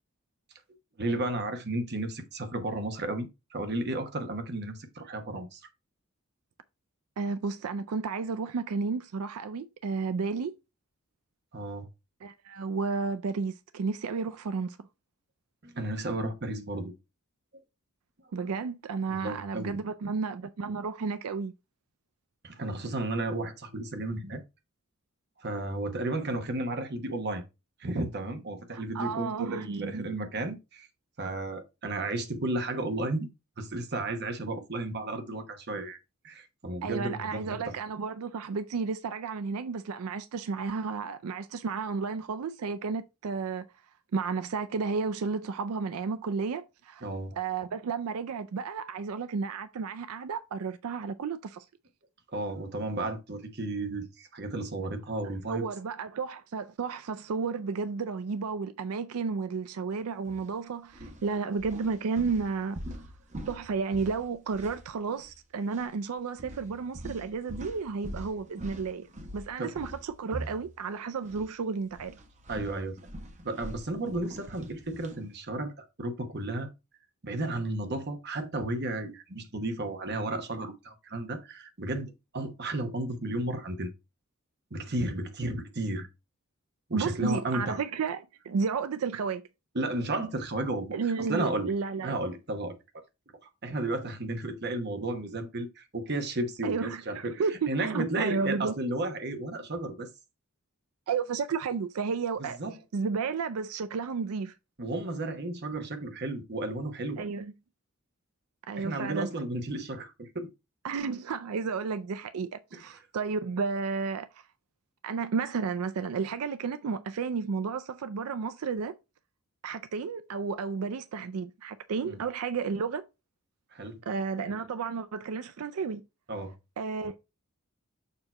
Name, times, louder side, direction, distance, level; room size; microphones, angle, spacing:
voice 1, 1.0-5.6 11.5-11.9 15.6-16.9 19.1-19.8 22.4-24.4 25.4-27.4 27.8-30.9 31.2-33.3 33.6-36.0 36.2-37.7 47.0-47.4 52.3-55.7 69.6-69.7 72.5-73.0 73.4-76.7 77.2-83.9 84.7-86.1 86.9-87.8 89.7-91.7 92.0-92.8 93.6-97.4 97.7-100.1 102.6-102.7 104.8-107.2 108.8-110.5 112.7-112.8 122.0-122.2 123.7-124.0 126.3-126.5, right 2 dB, 50° right, 1.2 m, -33 dB
voice 2, 7.2-10.5 12.2-14.8 18.3-21.5 28.7-30.1 36.8-43.6 44.1-47.1 47.4-51.7 55.5-63.0 63.5-69.1 69.3-72.2 86.9-89.4 90.9-92.2 96.6-97.5 97.8-98.7 101.1-102.6 102.9-104.5 107.2-107.5 108.7-109.3 110.8-114.5 115.0-118.9 119.6-123.0 124.1-126.0 126.8-127.2, right 5 dB, 90° right, 0.4 m, -32 dB
sound 1, 60.3-60.5 60.9-65.4 65.6-65.9 66.4-71.5 71.8-75.3, right 1 dB, 35° right, 0.9 m, -44 dB
6.7 x 2.9 x 5.3 m
head